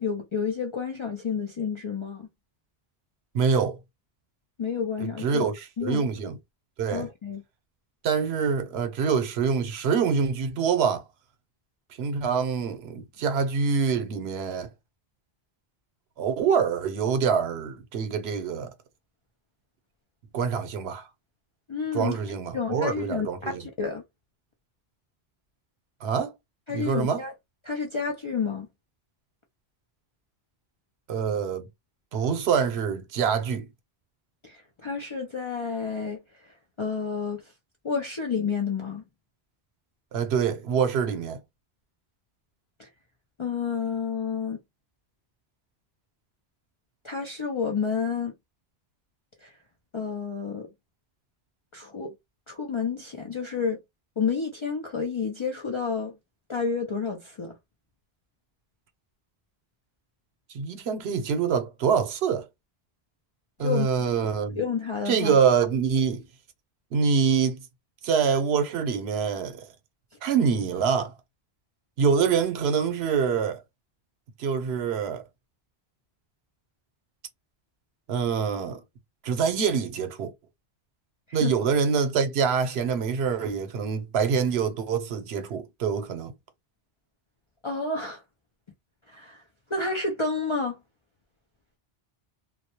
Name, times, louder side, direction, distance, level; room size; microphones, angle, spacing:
voice 1, 0.0-2.3 4.6-5.5 5.8-6.0 6.9-7.4 21.7-22.2 22.5-23.3 23.6-24.0 26.7-27.3 27.7-28.7 34.4-36.2 36.8-37.4 37.8-39.0 42.8-42.9 43.4-44.6 47.0-48.3 49.4-49.5 49.9-50.7 51.7-52.1 52.5-53.8 54.2-56.2 56.5-57.5 63.6-63.9 64.6-65.4 81.4-81.5 87.6-88.2 89.1-89.4 89.7-90.8, left 5 dB, 55° left, 0.3 m, -30 dB
voice 2, 3.3-3.8 5.0-6.4 6.8-7.1 8.0-11.0 12.0-14.7 16.2-18.7 20.3-21.1 21.9-23.6 26.0-26.3 26.7-27.2 31.1-31.6 32.1-33.7 40.1-41.4 60.5-62.5 63.6-64.6 65.1-66.2 66.9-67.6 68.0-69.6 70.2-71.1 72.0-73.6 74.4-75.2 78.1-78.8 79.2-80.3 81.3-86.3, right 6 dB, 80° right, 0.9 m, -25 dB
2.2 x 2.1 x 2.8 m
omnidirectional pair, 1.0 m